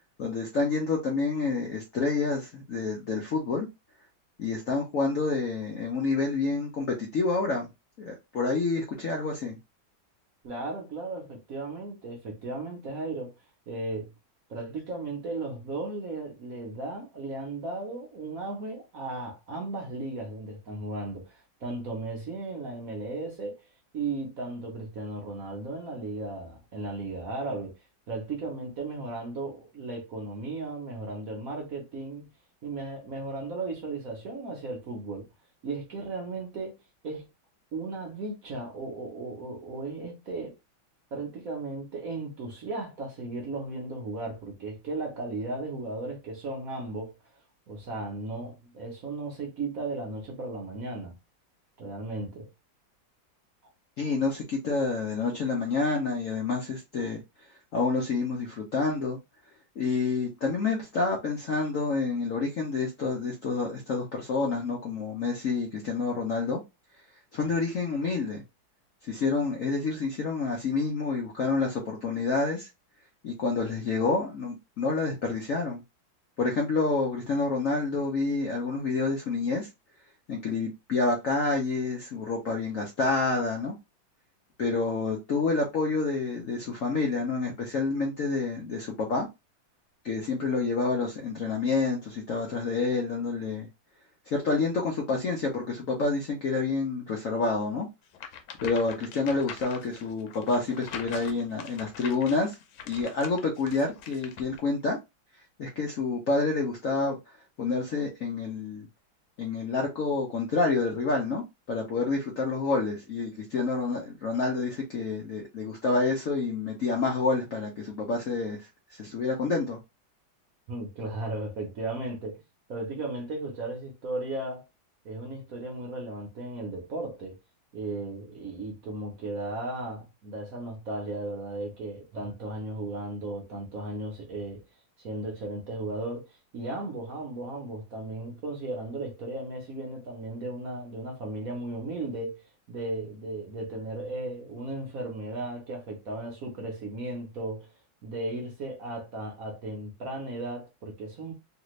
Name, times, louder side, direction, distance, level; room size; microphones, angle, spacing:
voice 1, 0.2-3.7 4.4-7.7 8.0-9.6 54.0-57.2 57.7-59.2 59.8-66.6 67.3-68.4 69.0-72.7 73.2-75.8 76.4-79.7 80.3-83.7 84.6-89.3 90.0-93.7 94.3-97.9 98.6-102.6 102.9-105.0 105.6-107.2 107.6-108.9 109.4-119.8, left 3 dB, 65° left, 0.8 m, -28 dB
voice 2, 10.4-13.3 13.7-14.1 14.5-23.6 23.9-27.7 28.1-32.3 32.6-35.3 35.6-36.8 37.0-37.3 37.7-40.5 41.1-47.1 47.7-51.1 51.8-52.5 120.7-122.4 122.7-124.6 125.0-127.4 127.7-134.6 135.0-136.2 136.5-142.4 142.7-147.7 148.0-151.3, right 2 dB, 55° right, 1.1 m, -35 dB
sound 1, 98.1-104.6, left 7 dB, 85° left, 1.4 m, -43 dB
3.3 x 2.5 x 3.1 m
omnidirectional pair, 2.2 m